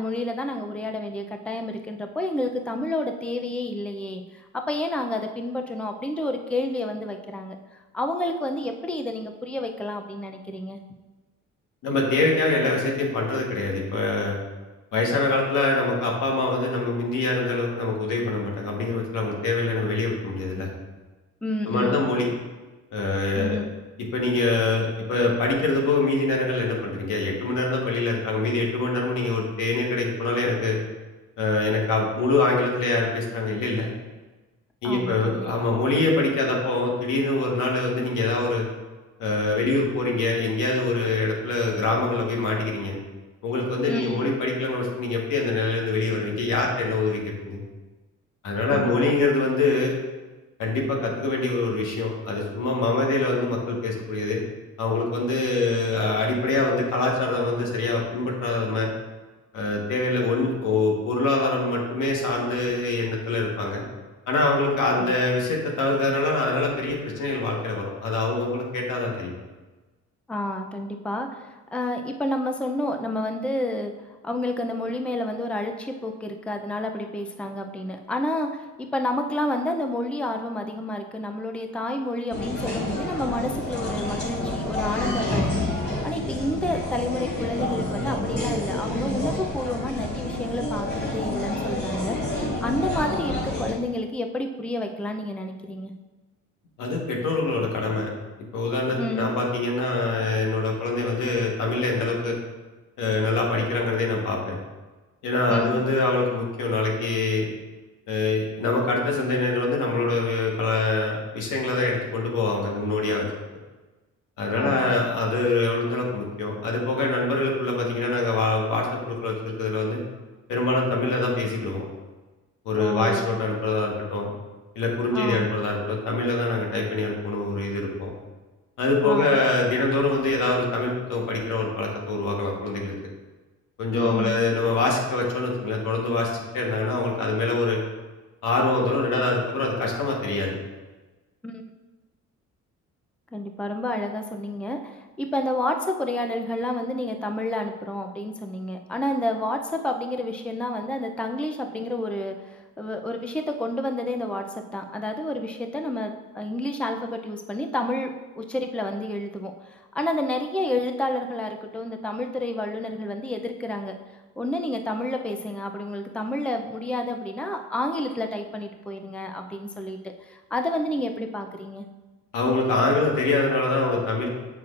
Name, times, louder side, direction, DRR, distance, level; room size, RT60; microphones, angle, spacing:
voice 1, 0.0-10.8 21.4-22.1 23.3-23.7 34.8-35.4 43.9-44.3 48.7-48.9 65.0-65.1 70.3-85.5 85.8-95.9 99.0-99.3 105.5-105.8 114.5-114.9 122.7-123.4 125.1-125.5 129.0-129.4 133.9-134.4 141.4-141.6 143.3-158.1 158.4-163.9 164.4-171.8, left 1 dB, 5° left, 4 dB, 0.5 m, -30 dB
voice 2, 11.8-14.4 14.9-20.7 21.7-22.3 22.9-23.6 24.1-30.8 31.4-33.9 34.8-38.7 39.2-43.0 43.4-47.6 48.4-49.9 50.6-54.4 54.8-58.9 59.5-63.8 64.3-69.4 96.8-98.1 98.5-102.4 103.0-104.5 105.2-107.4 108.1-113.3 114.4-120.0 120.5-121.8 122.6-124.3 124.7-128.1 128.8-132.9 133.8-137.8 138.4-140.5 172.3-174.3, left 3 dB, 85° left, 0 dB, 1.4 m, -24 dB
sound 1, 82.3-93.7, left 1 dB, 35° left, 2.1 m, -28 dB
7.3 x 5.9 x 2.5 m, 1.2 s
cardioid pair, 90°, 30 cm